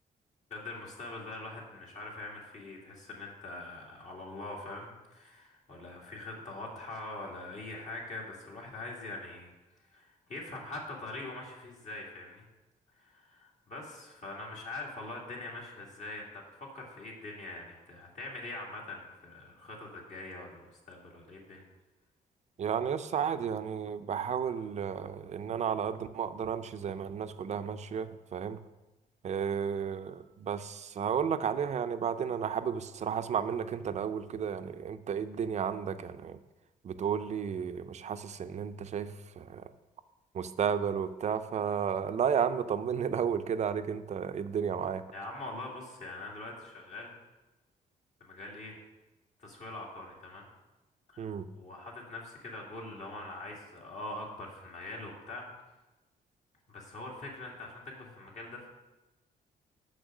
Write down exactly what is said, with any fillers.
بجد المستقبل ده الواحد مش عارف يعمل فيه ايه، تحس ان انت على الله، فاهم؟ ولا في خطة واضحة ولا اي حاجة، بس الواحد عايز يعني يفهم حتى طريقه ماشي فيه ازاي، فاهمني؟ بس فانا مش عارف والله الدنيا ماشية ازاي. انت بتفكر في ايه الدنيا؟ يعني بت- هتعمل ايه عامة في الخطط الجاية ولا المستقبل ولا ايه الدنيا؟ يعني لسه عادي، يعني بحاول آه، ان انا على قد ما اقدر امشي زي ما الناس كلها ماشية، فاهم؟ آه، بس هقول لك عليها يعني بعدين. انا حابب الصراحة اسمع منك انت الاول كده، يعني انت ايه الدنيا عندك يعني؟ بتقول لي مش حاسس ان انت شايف مستقبل وبتاع، فلا يا عم طمني الاول كده عليك، انت ايه الدنيا يا معاك؟ عم والله بص، يعني انا دلوقتي شغال في مجال ايه؟ التسويق العقاري، تمام. امم. وحاطط نفسي كده جول، اللي هو انا عايز اه اكبر في المجال وبتاع. بس هو الفكرة، انت عشان تكبر في المجال ده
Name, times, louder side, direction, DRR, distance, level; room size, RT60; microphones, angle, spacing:
voice 1, 0.5-9.5 9.9-12.4 12.9-21.6 45.1-47.1 48.2-48.7 49.4-50.5 51.1-55.5 56.7-58.7, left 2 dB, 55° left, -2 dB, 2.3 m, -43 dB
voice 2, 22.6-28.6 29.2-36.4 36.8-39.7 40.3-45.0 51.2-51.5, right 7 dB, 50° right, 11 dB, 0.5 m, -33 dB
6.4 x 6.0 x 6.1 m, 1.1 s
cardioid pair, 115°, 15 cm